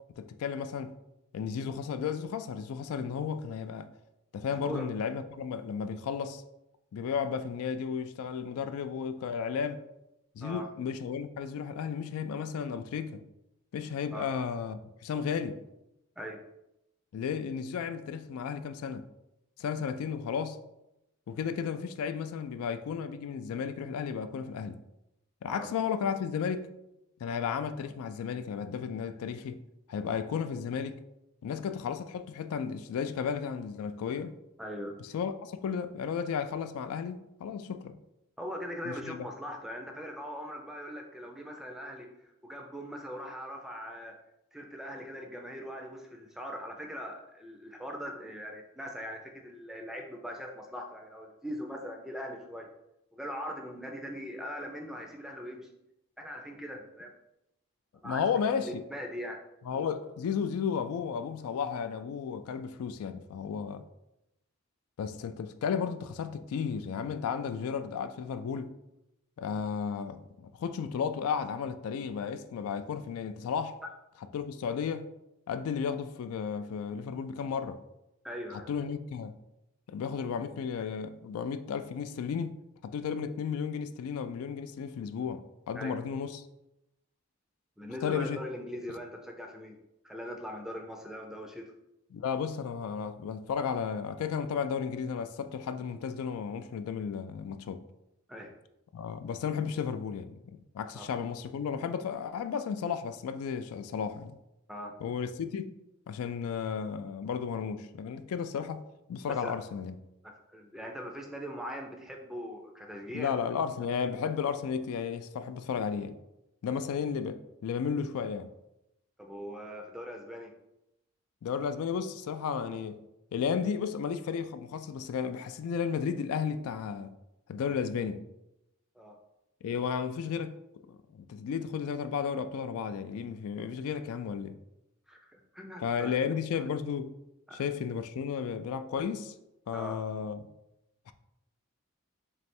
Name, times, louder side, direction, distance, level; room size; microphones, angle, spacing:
voice 1, 0.2-0.9 1.3-3.9 4.3-6.4 6.9-9.8 10.4-13.2 13.7-15.6 17.1-19.1 19.6-20.6 21.3-24.8 25.4-26.7 27.2-29.6 29.9-31.0 31.4-34.4 35.1-38.0 38.8-39.3 58.0-58.7 59.7-63.8 65.0-68.7 69.4-73.8 74.3-75.1 75.5-77.8 78.7-79.4 79.9-82.6 82.8-86.4 88.0-88.4 92.1-97.8 98.9-104.3 105.0-105.6 106.1-108.8 109.1-109.9 113.1-116.2 116.6-118.5 121.4-123.0 123.3-127.2 127.5-128.2 129.6-130.5 130.9-134.6 135.8-137.1 137.5-139.3 139.7-140.4 141.1-141.2, left 6 dB, 80° left, 0.3 m, -33 dB
voice 2, 34.6-35.0 38.4-44.2 44.5-52.7 53.1-55.7 56.2-57.1 58.0-58.3 58.6-59.4 78.2-78.7 85.7-86.0 87.8-89.8 90.0-91.7 98.3-98.5 100.9-101.0 104.7-104.9 109.3-109.5 110.2-113.3 119.2-120.5 129.0-129.2 135.1-136.1 137.5-137.6 139.7-139.9, equal, ahead, 0.4 m, -41 dB
3.2 x 3.2 x 4.3 m
head